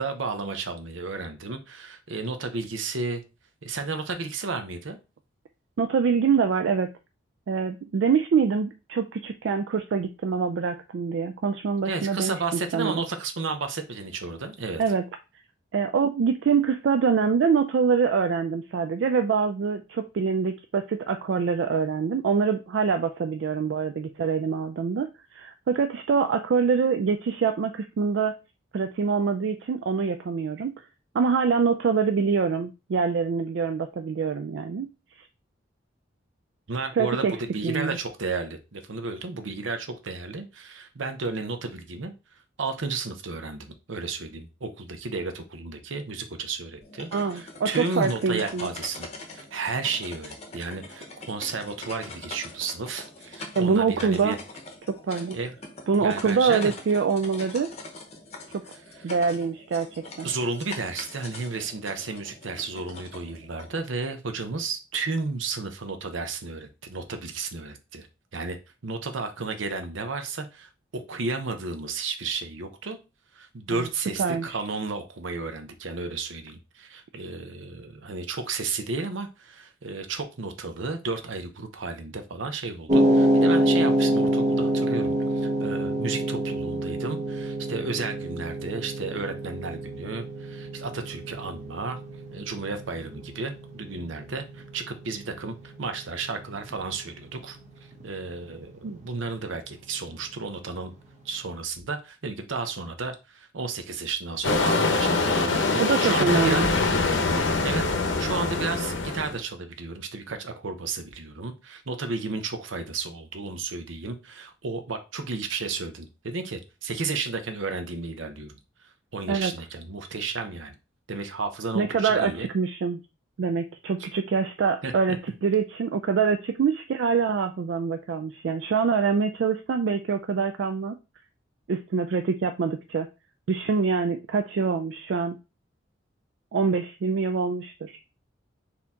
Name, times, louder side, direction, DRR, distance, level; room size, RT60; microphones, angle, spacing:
voice 1, 0.0-3.2 3.6-5.0 11.8-14.8 36.7-42.1 42.6-54.4 55.3-55.5 56.0-56.7 58.9-59.0 60.2-68.1 68.3-68.6 68.8-73.0 73.3-92.0 92.3-97.6 98.0-100.9 101.2-106.7 107.6-118.6 119.1-120.7 121.1-122.5 124.8-124.9, right 4 dB, 90° right, 7 dB, 0.8 m, -33 dB
voice 2, 5.8-6.9 7.5-13.0 14.8-15.1 15.7-28.4 28.7-30.7 31.1-34.9 35.2-35.3 36.9-37.4 37.6-38.0 47.1-48.7 53.6-54.4 54.9-55.4 55.9-57.7 58.5-58.6 59.0-60.3 73.7-73.9 74.2-74.6 98.8-99.0 105.8-106.7 119.3-119.5 121.7-123.0 123.4-131.0 131.7-133.1 133.5-135.4 136.5-138.0, right 5 dB, 70° right, 8 dB, 0.3 m, -25 dB
sound 1, 46.8-63.8, left 2 dB, 35° left, 0.8 m, -43 dB
sound 2, 82.9-101.1, right 1 dB, 35° right, 0.7 m, -27 dB
sound 3, 104.4-109.4, left 3 dB, 75° left, 0.7 m, -24 dB
4.3 x 2.8 x 3.6 m, 0.28 s
head